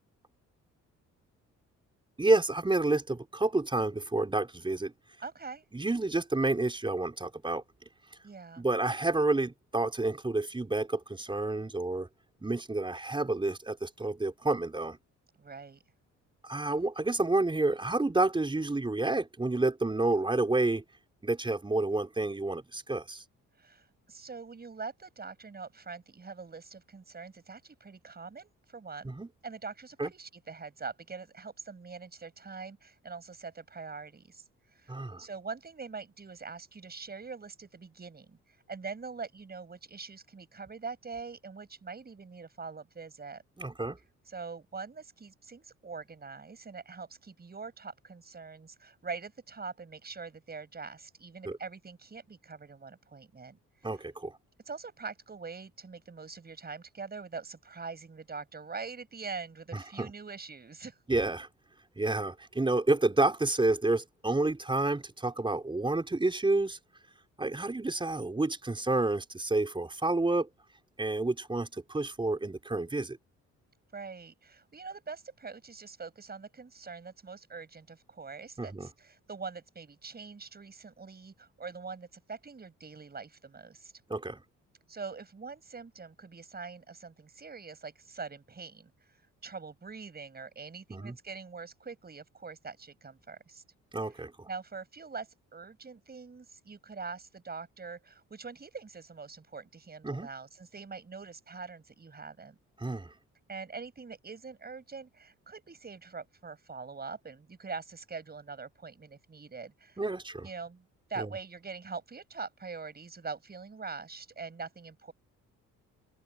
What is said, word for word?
Yes, I've made a list of a couple of times before a doctor's visit, Okay. usually just the main issue I want to talk about. Yeah. But I haven't really thought to include a few backup concerns or mention that I have a list at the start of the appointment, though. Right. I, w- I guess I'm wondering here, how do doctors usually react when you let them know right away that you have more than one thing you want to discuss? So when you let the doctor know up front that you have a list of concerns, it's actually pretty common for one. Hmm. And the doctors Okay. appreciate the heads up because it helps them manage their time and also set their priorities. Ah, So one thing they might do is ask you to share your list at the beginning, and then they'll let you know which issues can be covered that day and which might even need a follow-up visit. okay. So, one, this keeps things organized and it helps keep your top concerns right at the top and make sure that they're addressed, even if Good. everything can't be covered in one appointment. Okay, cool. It's also a practical way to make the most of your time together without surprising the doctor right at the end with a few new issues. Yeah. Yeah. You know, if the doctor says there's only time to talk about one or two issues, like how do you decide which concerns to say for a follow up and which ones to push for in the current visit? Right. Well, you know, the best approach is just focus on the concern that's most urgent, of course. Hmm. That's the one that's maybe changed recently or the one that's affecting your daily life the most. Okay. So, if one symptom could be a sign of something serious like sudden pain, trouble breathing, or anything Hmm. that's getting worse quickly, of course, that should come first. Okay, cool. Now, for a few less urgent things, you could ask the doctor which one he thinks is the most important to handle Hmm. now, since they might notice patterns that you haven't. Mm. And anything that isn't urgent could be saved for, for a follow up, and you could ask to schedule another appointment if needed. Yeah, that's true. You know, that Yeah. way you're getting help for your top priorities without feeling rushed and nothing important.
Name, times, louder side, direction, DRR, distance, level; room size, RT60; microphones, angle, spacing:
voice 1, 2.2-4.9 5.7-7.6 8.6-12.1 12.4-15.0 16.4-20.8 21.2-23.2 29.0-29.3 30.0-30.1 34.9-35.3 43.6-44.0 51.4-51.6 53.8-54.3 59.7-60.1 61.1-61.5 62.0-66.8 67.4-70.5 71.0-73.2 78.6-78.9 84.1-84.4 90.9-91.2 93.9-94.5 100.0-100.3 102.8-103.1 110.0-110.5 111.2-111.4, right 2 dB, 15° right, 5.2 m, -29 dB
voice 2, 5.2-5.6 8.2-8.7 15.4-15.8 23.6-29.1 29.4-34.4 34.7-38.4 38.7-43.4 44.3-53.6 54.7-61.0 73.9-83.9 84.9-93.6 94.1-94.2 94.5-102.6 103.5-110.0 110.4-115.1, right 4 dB, 30° right, 7.4 m, -43 dB
open air
cardioid pair, 90°, 30 cm